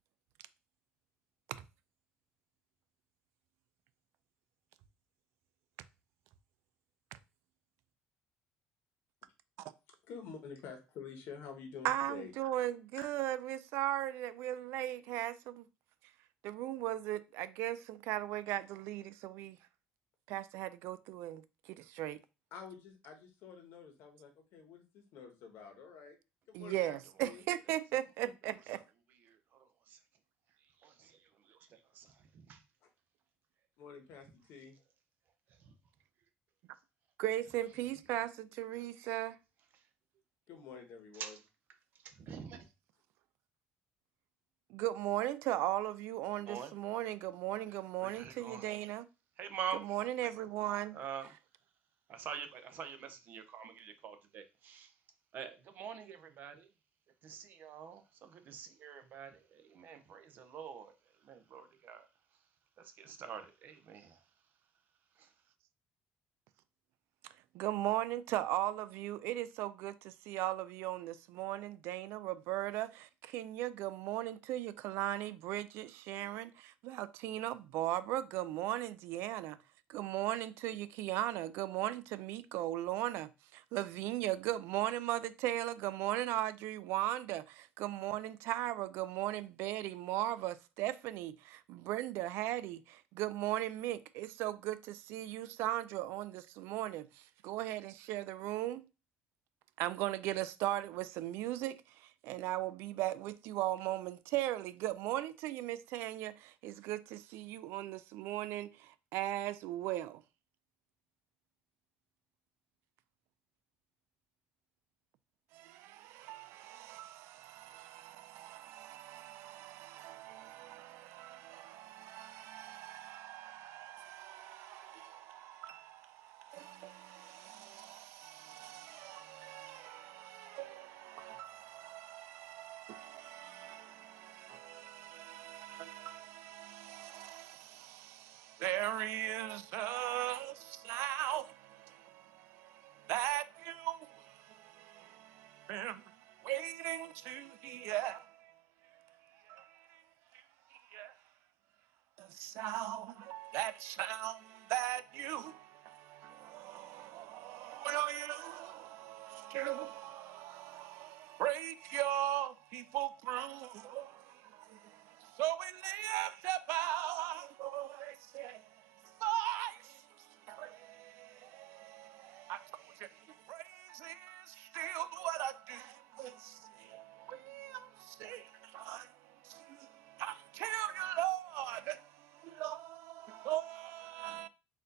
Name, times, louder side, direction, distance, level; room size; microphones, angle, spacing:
voice 1, 10.1-12.3 22.5-26.2 26.5-27.0 27.2-27.4 33.8-34.7 37.9-38.0 40.5-41.4, left 6 dB, 70° left, 1.2 m, -49 dB
voice 2, 11.8-15.7 16.4-19.6 20.3-22.2 26.5-28.8 37.2-39.4 44.7-49.1 49.8-51.0 67.2-79.6 79.9-98.8 99.8-110.2 115.5-150.0 150.3-150.4 150.7-151.2 152.2-184.5, right 14 dB, 80° right, 0.4 m, -38 dB
voice 3, 29.3-30.0 30.8-32.6 41.1-41.4 42.0-42.6 46.5-46.7 48.0-48.7 49.4-49.8 50.9-51.3 52.1-54.9 55.3-56.7 57.2-60.9 61.2-62.1 62.8-64.2 65.2-65.3, right 8 dB, 50° right, 0.7 m, -46 dB
4.2 x 2.6 x 3.8 m
cardioid pair, 140°, 4 cm